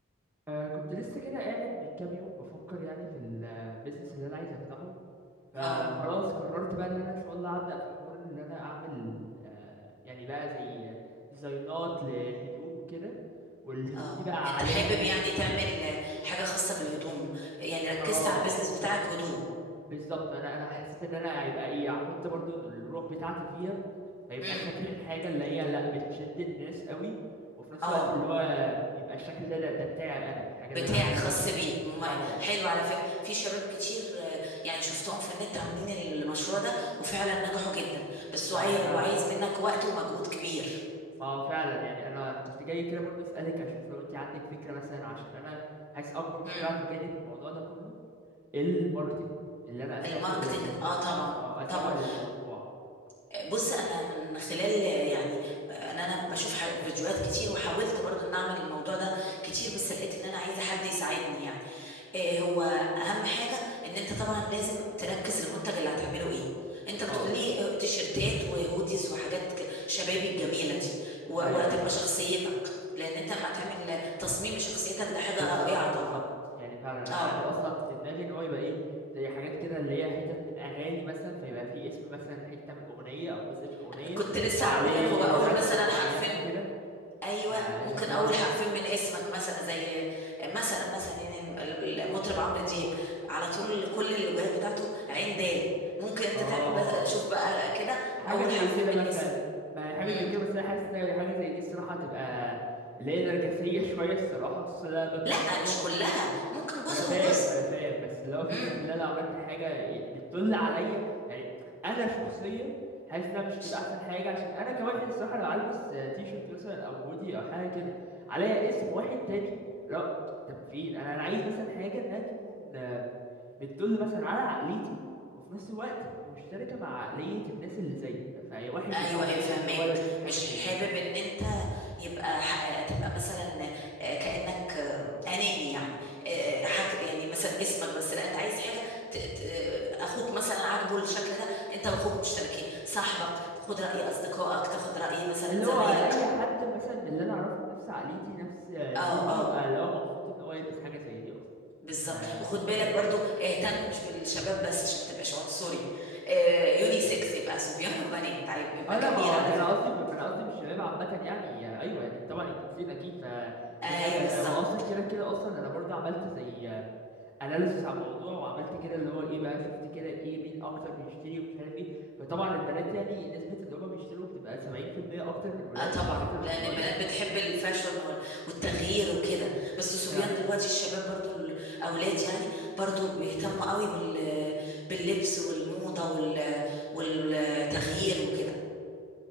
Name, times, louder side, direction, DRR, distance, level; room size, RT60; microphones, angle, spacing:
voice 1, 0.5-4.9 5.5-11.0 11.3-13.1 13.6-15.1 18.0-18.5 19.9-23.8 24.3-27.1 27.6-31.7 32.0-32.4 38.5-39.1 41.2-45.6 45.9-47.9 48.5-49.3 49.7-50.8 51.3-52.7 67.1-67.3 71.4-71.7 75.4-75.8 76.1-76.2 76.5-78.8 79.1-84.2 84.6-86.7 87.5-88.3 96.3-97.0 98.2-99.4 99.7-102.6 103.0-105.8 106.9-111.4 111.8-112.7 113.1-117.9 118.3-119.5 119.9-120.0 120.5-123.0 123.6-125.0 125.5-125.9 126.2-128.2 128.5-130.8 145.5-151.4 152.1-152.5 152.8-153.1 158.9-163.5 163.9-166.8 167.4-171.8 172.3-176.9 180.1-180.3, right 1 dB, 10° right, -4 dB, 1.7 m, -34 dB
voice 2, 13.9-19.5 24.4-24.7 27.8-28.1 30.7-40.8 46.4-46.7 50.0-51.4 51.7-52.2 53.3-66.4 66.7-76.2 77.1-77.3 84.2-86.4 87.2-95.7 96.0-99.0 100.0-100.3 105.2-107.4 108.5-108.8 113.6-113.7 128.9-129.8 130.2-146.0 148.9-149.5 151.8-159.5 163.8-164.5 175.7-188.5, equal, 10° left, -6 dB, 2.6 m, -31 dB
14.5 x 9.0 x 3.1 m, 2.5 s
head